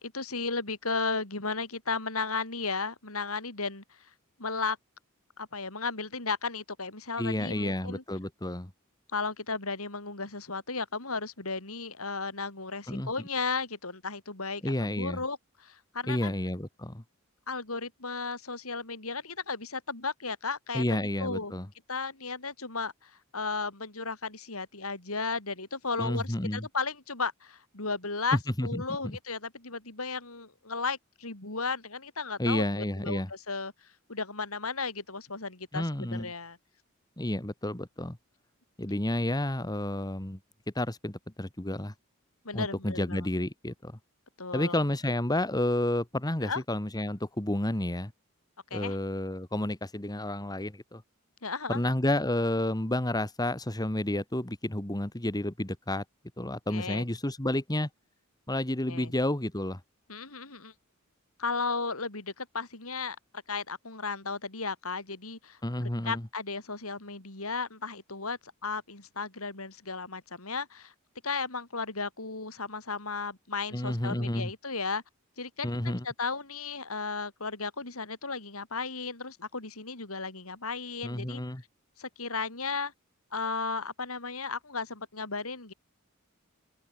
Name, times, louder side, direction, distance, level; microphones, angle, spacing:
voice 1, 0.0-4.1 4.4-4.8 5.4-8.0 9.1-16.3 17.5-21.5 21.9-32.6 33.0-36.6 42.4-43.3 44.4-44.8 46.4-46.6 48.7-49.0 51.4-51.8 56.7-57.1 58.9-59.1 60.1-60.7 61.4-70.9 71.2-75.0 75.4-81.4 82.0-82.9 83.3-85.7, left 4 dB, 85° left, 5.5 m, -35 dB
voice 2, 7.2-8.7 12.9-13.1 14.6-15.2 16.1-17.0 20.7-21.7 26.0-26.6 28.6-29.1 32.4-33.3 35.7-36.3 37.2-38.2 38.8-40.4 40.8-41.9 42.5-43.9 44.5-48.1 48.7-51.0 51.7-56.0 56.4-57.9 58.5-59.8 65.6-66.2 73.7-74.5 75.6-76.0 81.0-81.6, left 1 dB, 20° left, 1.9 m, -30 dB
head